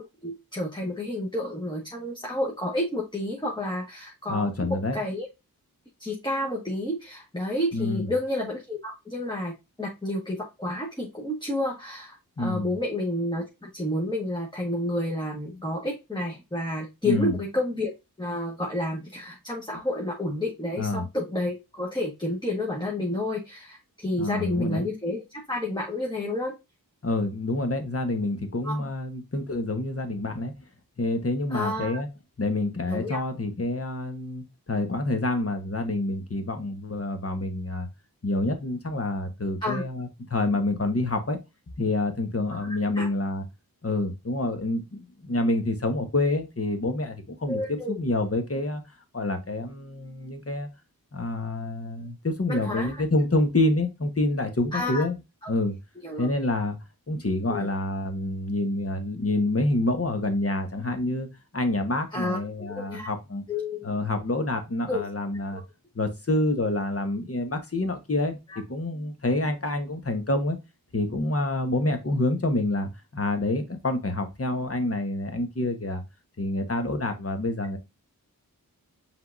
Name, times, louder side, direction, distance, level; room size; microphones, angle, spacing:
voice 1, 0.0-4.5 4.9-5.3 6.0-17.9 18.2-26.5 28.6-28.8 31.5-32.0 32.9-33.2 39.6-39.8 42.5-43.1 47.5-48.0 52.5-53.0 54.7-55.1 55.4-55.5 56.0-56.3 57.5-57.7 62.1-62.4 62.8-63.1 63.5-63.9 64.9-65.0 65.5-65.6 68.5-68.6 71.7-71.9, left 1 dB, 10° left, 1.4 m, -30 dB
voice 2, 4.3-5.0 7.7-8.1 12.4-12.7 15.5-15.6 17.0-17.3 20.8-21.1 24.2-24.8 27.0-30.5 31.0-32.1 32.4-37.9 38.2-41.4 41.8-43.4 43.8-48.8 49.1-50.7 51.1-55.2 55.5-55.8 56.2-56.8 57.1-61.3 61.5-63.4 63.8-65.6 65.9-68.4 68.7-70.6 70.9-76.0 76.4-77.8, left 2 dB, 40° left, 1.2 m, -27 dB
5.6 x 3.6 x 2.6 m
wide cardioid pair, 50°, 37 cm